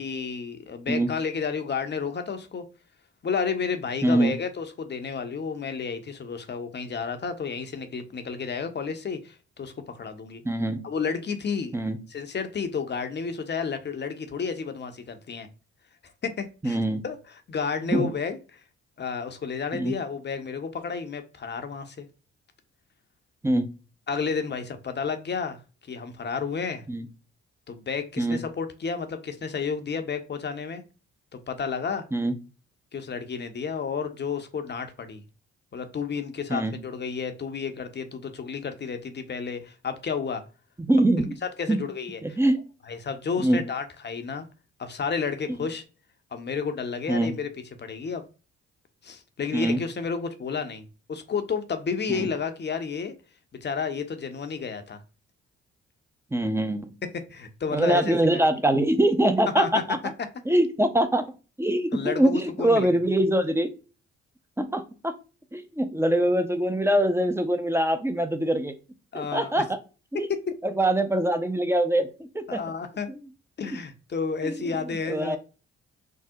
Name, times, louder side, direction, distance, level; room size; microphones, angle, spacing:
voice 1, 0.0-2.6 3.2-10.4 10.8-11.8 12.1-15.5 16.2-16.8 17.0-17.2 17.5-18.6 19.0-22.1 24.1-25.6 25.9-26.9 27.7-30.8 31.5-32.1 32.9-35.2 35.7-40.4 41.6-42.4 42.9-44.5 44.8-45.8 46.3-47.5 47.8-48.2 49.0-53.1 53.6-55.0 57.3-58.4 59.6-59.7 61.9-62.9 69.1-69.5 70.1-70.2 72.5-73.1 73.6-75.4, left 5 dB, 35° left, 0.6 m, -31 dB
voice 2, 4.0-4.3 10.4-10.8 11.7-12.0 16.6-17.0 17.8-18.1 19.7-19.9 23.4-23.7 26.9-27.1 28.2-28.4 32.1-32.3 36.5-36.7 40.8-41.4 41.7-41.8 42.2-42.6 43.4-43.6 47.1-47.3 49.5-49.8 52.1-52.3 56.3-56.9 57.7-60.0 60.5-61.3 61.6-63.7 64.6-65.1 65.5-68.7 69.1-69.8 70.1-70.3 70.6-72.6 74.4-74.6 75.0-75.4, right 1 dB, 10° right, 0.5 m, -23 dB
3.6 x 2.0 x 2.7 m
hypercardioid pair, 45°, 32 cm